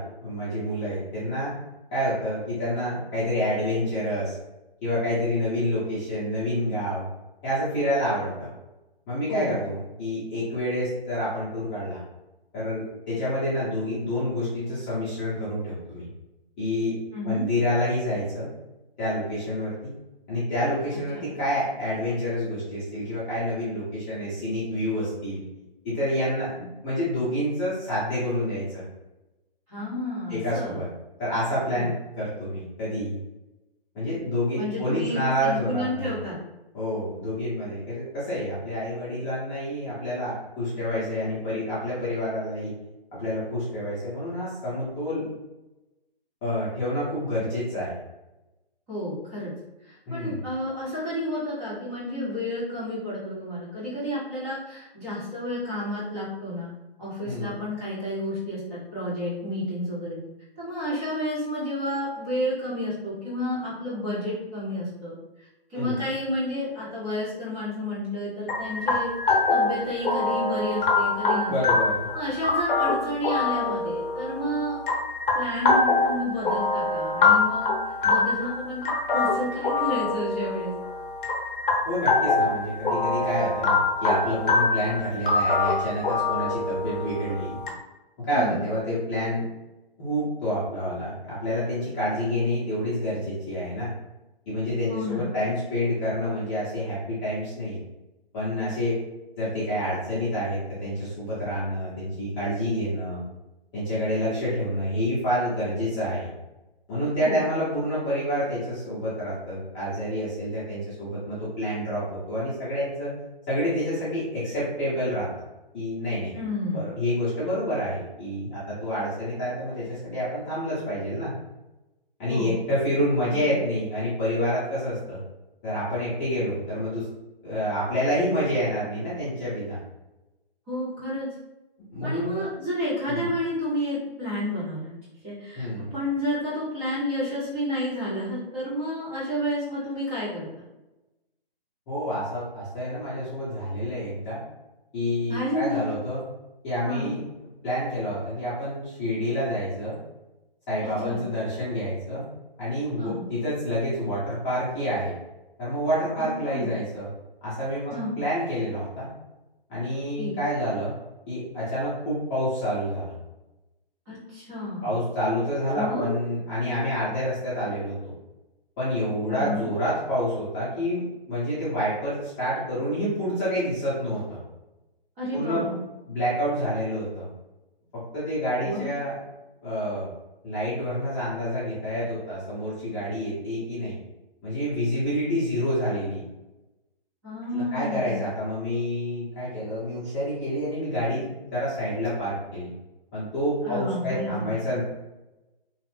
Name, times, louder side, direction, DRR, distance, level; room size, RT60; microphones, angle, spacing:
voice 1, 0.0-1.5 1.9-4.4 4.8-7.1 7.4-8.5 9.1-12.0 12.5-16.0 16.6-17.0 17.2-18.5 19.0-19.9 20.3-25.4 25.8-28.8 30.3-30.9 31.2-33.2 33.9-36.1 36.7-42.7 43.2-45.3 46.4-48.0 50.1-50.4 57.2-57.6 65.7-66.0 71.5-72.1 81.9-87.6 88.2-89.5 90.0-93.9 94.5-97.8 98.3-99.0 99.4-103.2 103.7-106.3 106.9-113.1 113.5-115.3 115.7-116.3 116.7-121.3 122.2-125.2 125.6-127.1 127.4-129.8 131.9-132.5 133.1-133.3 135.5-135.9 141.9-144.4 144.9-146.2 146.6-147.2 147.6-150.0 150.7-152.2 152.6-155.1 155.6-157.1 157.4-159.1 159.7-160.9 161.3-163.1 164.8-168.1 168.8-174.4 175.3-175.7 176.0-177.3 177.9-179.1 179.6-180.1 180.4-184.0 184.4-186.2 187.5-192.7 193.1-194.8, equal, 15° left, -10 dB, 0.7 m, -28 dB
voice 2, 17.1-17.4 21.1-21.3 29.7-30.8 31.8-31.9 34.5-36.4 48.9-49.5 49.8-56.7 57.0-60.2 60.6-65.1 65.7-71.5 72.1-74.8 75.3-77.7 78.0-80.7 88.3-88.6 94.9-95.3 107.2-107.4 116.3-116.9 122.3-122.5 123.2-123.6 130.7-131.3 132.0-134.9 135.2-140.5 145.3-146.0 146.9-147.1 150.8-151.2 153.0-153.3 156.2-156.7 157.9-158.1 160.2-160.3 164.1-164.9 165.7-166.2 169.3-169.7 175.2-175.8 178.6-178.9 187.2-188.2 193.6-194.7, left 1 dB, 15° right, -9 dB, 0.8 m, -31 dB
sound 1, 68.5-87.7, left 3 dB, 60° left, 0.8 m, -25 dB
3.2 x 2.0 x 3.1 m, 1.0 s
hypercardioid pair, 150°, 30 cm